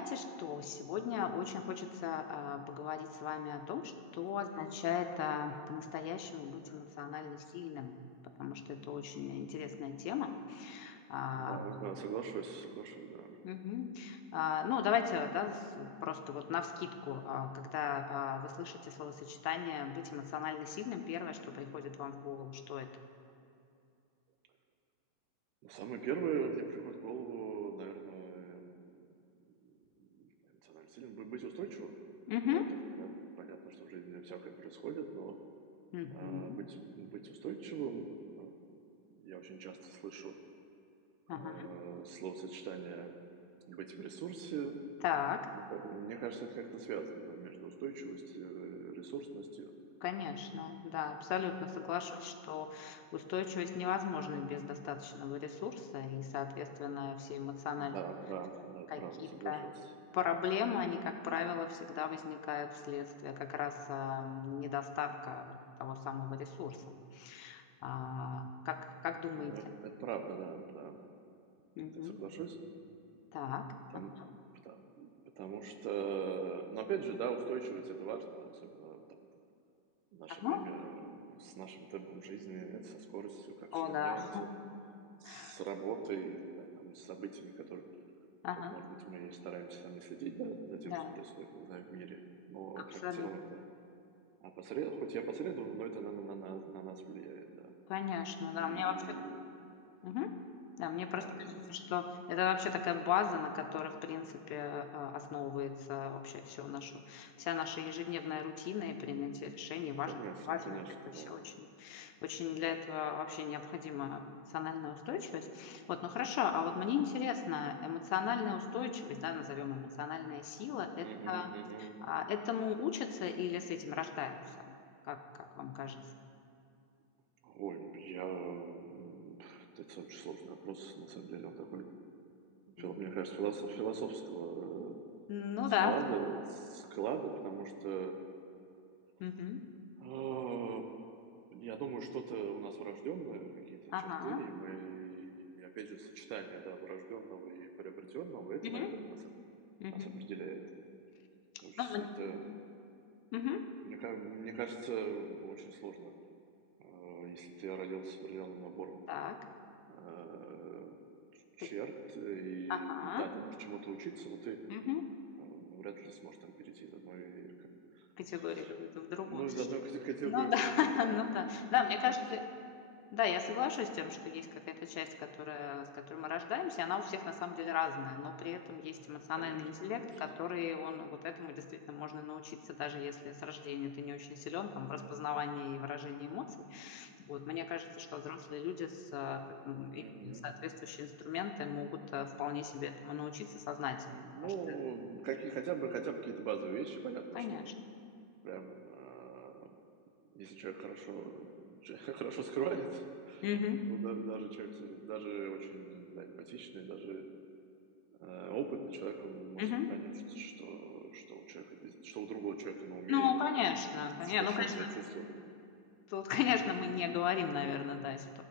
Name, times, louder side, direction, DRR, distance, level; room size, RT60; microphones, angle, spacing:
voice 1, 0.0-8.0 8.4-11.7 13.4-22.9 32.3-32.7 35.9-36.6 41.3-41.8 45.0-45.5 50.0-58.0 58.9-59.6 60.1-69.6 71.8-72.2 73.3-73.7 73.9-74.3 80.3-80.7 83.7-84.5 85.2-85.6 88.4-88.8 90.9-91.2 92.8-93.5 97.9-99.2 100.0-100.3 100.8-110.1 110.5-110.8 111.2-121.5 121.8-124.7 125.0-126.0 132.8-133.0 135.3-136.0 139.2-139.6 143.9-144.4 148.6-148.9 149.8-150.2 151.8-152.1 152.5-152.6 153.3-153.6 159.1-159.4 161.6-161.7 162.7-163.3 164.7-165.0 168.2-169.4 170.3-172.5 173.1-194.1 194.4-194.5 197.4-197.6 203.4-203.8 209.6-210.0 213.1-214.9 216.1-218.4, left 9 dB, 85° left, 7 dB, 2.4 m, -37 dB
voice 2, 11.3-13.4 25.6-29.0 29.6-29.7 30.0-30.3 30.6-32.0 32.5-32.6 32.9-35.4 36.1-38.5 39.1-40.4 41.3-43.1 43.7-44.8 45.7-49.7 57.8-59.9 69.4-71.0 71.8-72.6 73.9-74.1 74.6-75.1 75.4-79.2 80.1-84.5 85.2-87.8 88.7-92.2 92.5-93.6 94.4-97.7 98.5-99.4 101.1-101.5 110.1-110.4 110.7-111.4 121.0-122.0 127.4-131.9 132.8-135.0 135.8-138.2 140.0-140.9 141.5-149.2 149.9-150.6 151.6-151.8 152.2-152.4 153.8-156.1 156.8-159.0 159.9-161.0 161.6-164.6 165.4-167.7 168.0-168.1 168.4-168.7 169.1-171.1 171.6-171.7 179.4-179.6 179.9-180.1 189.9-190.5 194.1-197.7 198.4-199.8 200.3-203.5 203.9-207.3 208.2-213.3 214.2-214.9 215.1-215.3, right 6 dB, 80° right, 6 dB, 2.1 m, -42 dB
14.0 x 9.0 x 3.8 m, 2.5 s
omnidirectional pair, 4.0 m